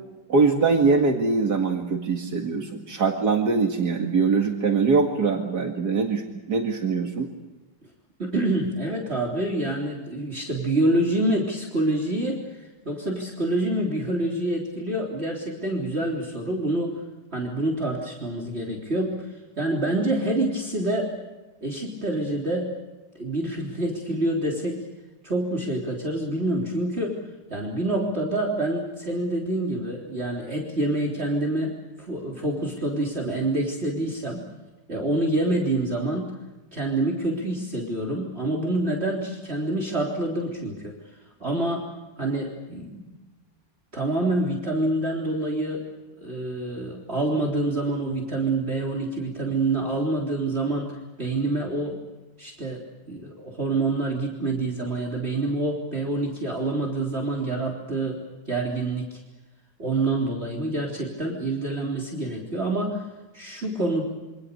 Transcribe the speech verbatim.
O yüzden yemediğin zaman kötü hissediyorsun. Şartlandığın için yani. Biyolojik temeli yoktur abi belki de. Ne, düş ne düşünüyorsun? Evet abi, yani işte biyoloji mi psikolojiyi yoksa psikoloji mi biyolojiyi etkiliyor? Gerçekten güzel bir soru. Bunu hani bunu tartışmamız gerekiyor. Yani bence her ikisi de eşit derecede birbirini etkiliyor desek çok mu şey kaçarız bilmiyorum. Çünkü yani bir noktada ben senin dediğin gibi yani et yemeyi kendimi fokusladıysam, endekslediysem e, onu yemediğim zaman kendimi kötü hissediyorum. Ama bunu neden? Kendimi şartladım çünkü. Ama hani tamamen vitaminden dolayı e, almadığım zaman o vitamin B on iki vitaminini almadığım zaman beynime o işte hormonlar gitmediği zaman ya da beynim o B on ikiyi alamadığı zaman yarattığı gerginlik ondan dolayı mı? Gerçekten irdelenmesi gerekiyor. Ama şu konu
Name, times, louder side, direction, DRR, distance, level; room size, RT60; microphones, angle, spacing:
voice 1, 0.3-6.2 6.5-7.3, right 4 dB, 70° right, 2 dB, 2.6 m, -22 dB
voice 2, 8.2-17.0 17.3-19.3 19.6-21.1 21.6-22.7 23.2-24.8 25.2-27.2 27.5-34.4 34.9-36.3 36.7-40.9 41.4-43.2 43.9-45.8 46.2-52.0 52.4-58.2 58.5-59.1 59.8-63.0 63.3-64.0, right 2 dB, 35° right, -1 dB, 3.9 m, -27 dB
27.5 x 25.5 x 6.8 m, 1.1 s
omnidirectional pair, 1.8 m